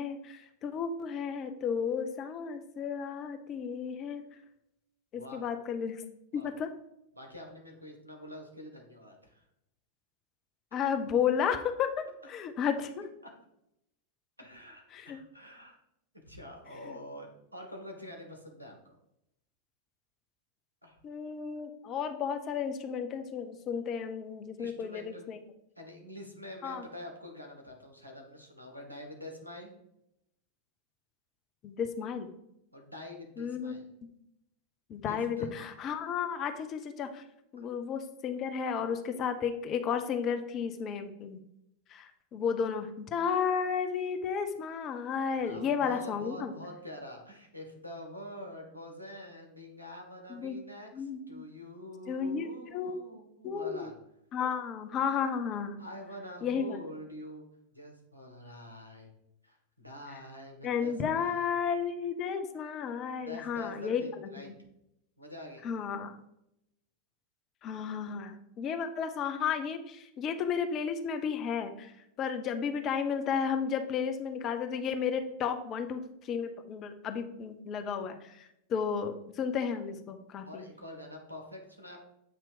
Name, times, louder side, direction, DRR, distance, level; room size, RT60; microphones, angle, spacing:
voice 1, 0.0-4.2 5.1-6.0 6.3-6.7 10.7-13.1 14.9-15.2 16.8-17.0 21.0-25.4 26.6-26.9 31.6-32.3 33.4-33.7 34.9-37.2 37.5-41.4 41.9-46.5 50.3-50.6 50.9-51.5 52.1-52.9 53.4-53.9 54.3-55.8 56.4-56.8 60.6-64.0 64.4-64.5 65.6-66.2 67.6-80.6, left 7 dB, 30° left, 7 dB, 0.6 m, -33 dB
voice 2, 7.1-9.4 14.4-15.8 16.1-19.0 20.8-21.0 24.6-25.2 25.8-29.7 32.7-33.9 35.1-35.5 37.6-37.7 45.4-53.9 55.8-57.5 57.7-59.1 59.4-61.5 63.2-64.5 65.2-65.6 80.5-82.0, left 1 dB, 85° right, 1 dB, 1.1 m, -46 dB
7.9 x 3.0 x 4.9 m, 0.82 s
figure-of-eight pair, 90°, 0 cm